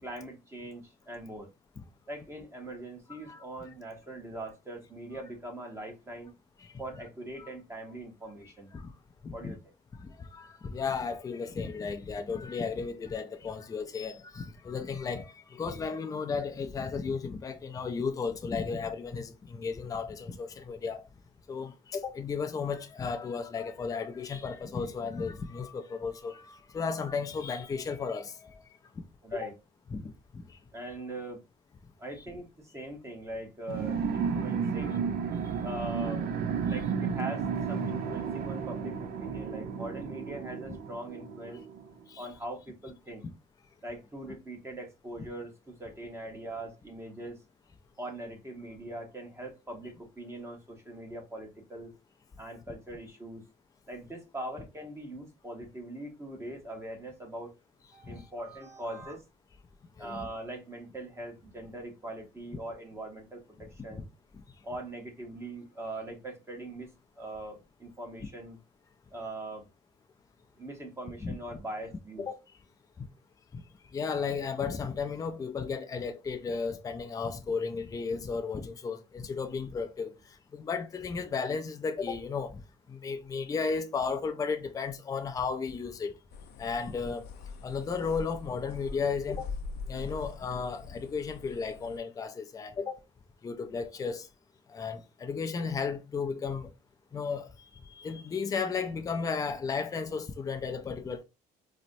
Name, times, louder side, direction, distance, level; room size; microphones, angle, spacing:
voice 1, 0.0-1.5 2.1-6.3 6.8-8.7 9.3-9.6 29.2-29.5 30.7-31.4 32.0-35.0 35.6-36.3 36.6-41.6 42.2-43.2 43.8-47.4 48.0-51.9 52.4-53.4 53.9-57.5 57.9-59.2 60.0-64.0 64.6-68.6 69.1-69.6 70.6-72.2, right 1 dB, 15° right, 1.0 m, -41 dB
voice 2, 3.1-3.6 6.6-6.7 7.4-7.5 8.7-8.9 9.2-9.6 10.0-21.1 21.5-28.7 29.3-29.5 29.9-30.6 42.1-42.3 58.0-58.2 60.0-60.2 63.9-64.0 71.2-71.4 72.2-72.4 73.5-73.6 73.9-80.1 80.5-82.6 82.9-86.1 86.6-87.3 87.6-89.5 89.9-93.0 93.4-94.3 94.7-96.7 97.1-97.5 97.9-101.2, left 5 dB, 20° left, 0.4 m, -34 dB
sound 1, 33.7-41.8, right 6 dB, 65° right, 0.6 m, -32 dB
sound 2, 86.3-92.0, left 4 dB, 80° left, 0.5 m, -43 dB
4.1 x 2.1 x 2.6 m
cardioid pair, 110°, 17 cm